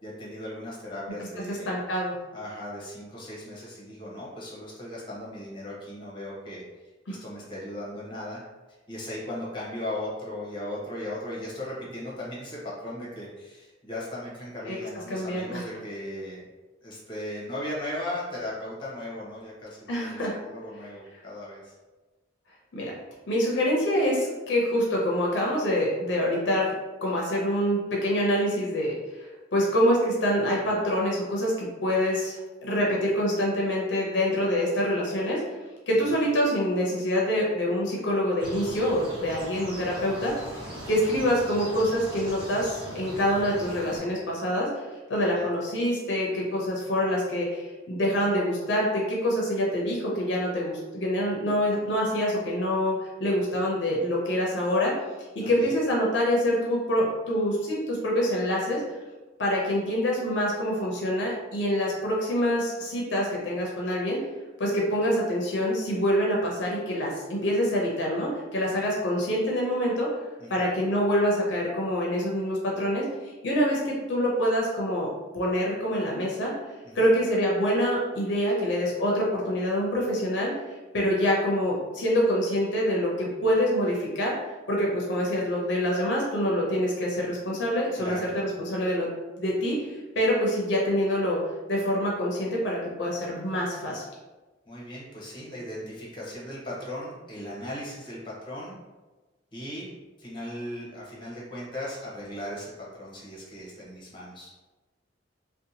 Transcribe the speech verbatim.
Ya he tenido algunas Que terapias estés de estancado. ajá, de cinco o seis meses y digo: "No, pues solo estoy gastando mi dinero aquí, no veo que esto me esté ayudando en nada". Y es ahí cuando cambio a otro, y a otro, y a otro, y ya estoy repitiendo también ese patrón de que ya hasta me echan Eh, que carrilla, estás ¿no?, mis cambiando. amigos de que, este, novia nueva, terapeuta nuevo, ¿no? Ya casi nuevo, psicólogo nuevo cada vez. Mira, mi sugerencia es que justo como acabamos de de ahorita como hacer un pequeño análisis de, pues, cómo es que están hay patrones o cosas que puedes repetir constantemente dentro de estas relaciones, que tú solito, sin necesidad de de un psicólogo de inicio o de alguien, un terapeuta, que escribas como cosas que notas en cada una de tus relaciones pasadas, dónde la conociste, qué cosas fueron las que dejaron de gustarte, qué cosas ella te dijo que ya no te gus que no no no hacías o que no le gustaban de lo que eras ahora, y que Okey. empieces a anotar y hacer tu pro tus sí, tus propios enlaces para que entiendas más cómo funciona, y en las próximas citas que tengas con alguien, pues, que pongas atención si vuelven a pasar y que las empieces a evitar, ¿no? Que las hagas consciente en el momento para Ujú. que no vuelvas a caer como en esos mismos patrones. Y una vez que tú lo puedas como poner como en la mesa, Ujú. creo que sería buena idea que le des otra oportunidad a un profesional, pero ya como siendo consciente de lo que puedes modificar, porque, pues, como decías, lo de las demás, tú no lo tienes que hacer responsable, solo Claro. hacerte responsable de lo de ti, pero, pues, sí ya teniéndolo de forma consciente para que pueda ser más fácil. Muy bien, pues sí, la identificación del patrón, el análisis del patrón y final a final de cuentas, arreglar ese patrón si es que está en mis manos.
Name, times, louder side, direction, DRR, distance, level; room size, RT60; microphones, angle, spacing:
voice 1, 0.0-1.7 2.3-6.6 7.1-8.4 8.9-16.4 16.8-21.7 36.1-36.2 43.4-43.6 45.1-45.5 55.4-55.7 70.4-70.7 76.8-77.0 87.9-88.4 94.6-98.8 99.5-99.9 100.2-104.6, left 1 dB, 25° left, -5 dB, 0.8 m, -37 dB
voice 2, 1.5-2.2 7.1-7.2 14.7-14.8 15.1-15.6 19.9-20.4 22.7-22.9 23.3-26.7 27.0-35.6 35.9-40.3 40.9-44.7 45.1-54.9 55.3-58.8 59.4-64.2 64.6-70.1 70.5-76.5 76.9-80.5 80.9-84.3 84.7-89.1 89.4-91.4 91.7-94.0, equal, 65° left, -3 dB, 0.5 m, -26 dB
sound 1, 38.4-44.0, right 1 dB, 25° right, 0.8 m, -40 dB
2.7 x 2.1 x 2.6 m, 1.2 s
head